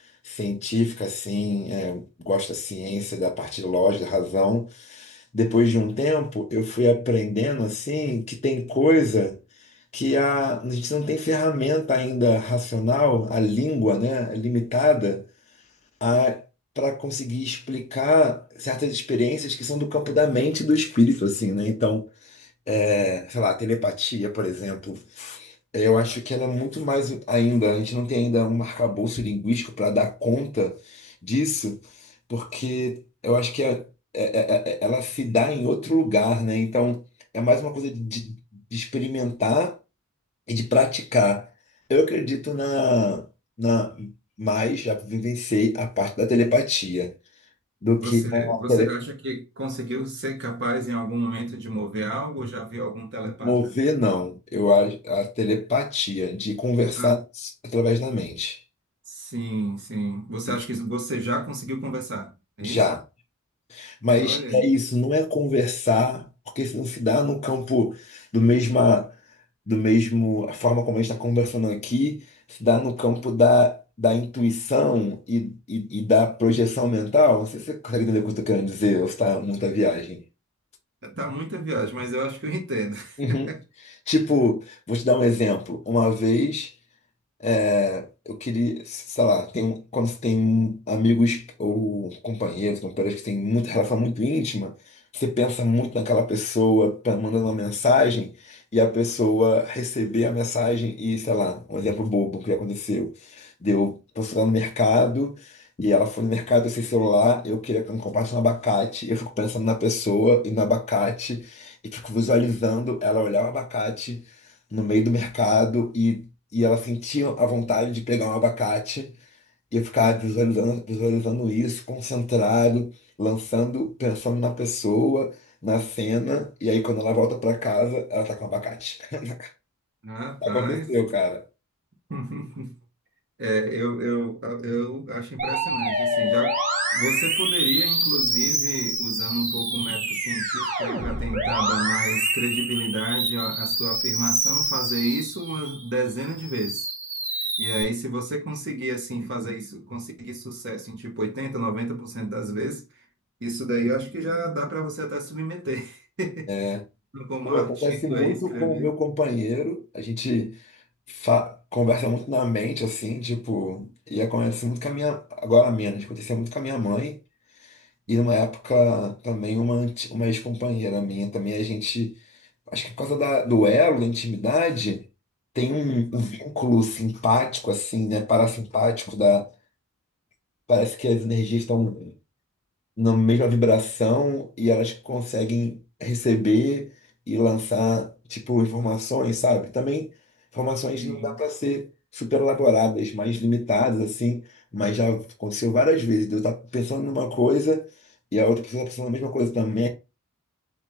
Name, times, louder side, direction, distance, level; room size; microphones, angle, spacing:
voice 1, 0.2-9.4 9.9-15.2 16.0-16.4 16.8-22.1 22.7-31.8 32.3-33.9 34.1-37.0 37.3-38.4 38.7-39.8 40.5-41.4 41.9-43.3 43.6-44.1 44.4-47.1 47.8-48.9 53.4-58.6 60.5-60.6 62.6-63.0 63.7-66.3 66.6-69.1 69.7-72.2 72.5-80.2 83.2-83.5 84.1-86.7 87.4-94.7 95.1-105.4 105.8-114.2 114.7-116.3 116.5-119.1 119.7-122.9 123.2-125.4 125.6-129.5 130.4-131.4 156.5-156.8 157.4-160.5 161.1-167.2 168.1-172.1 172.7-175.0 175.6-179.5 180.7-182.1 183.0-186.9 187.3-190.1 190.5-191.9 192.1-194.4 194.7-197.9 198.3-199.9, left 2 dB, 30° left, 0.5 m, -23 dB
voice 2, 48.0-53.7 57.0-57.1 59.1-62.3 62.6-62.8 64.2-64.7 81.0-83.6 130.0-130.8 132.1-132.7 133.4-136.6 136.9-146.8 147.6-152.8 153.4-156.5 157.1-158.9 176.1-176.3 190.9-191.4, right 1 dB, 55° right, 1.2 m, -30 dB
Musical instrument, 135.4-145.8 146.3-147.8, right 2 dB, 35° right, 1.0 m, -26 dB
3.5 x 3.4 x 3.1 m
head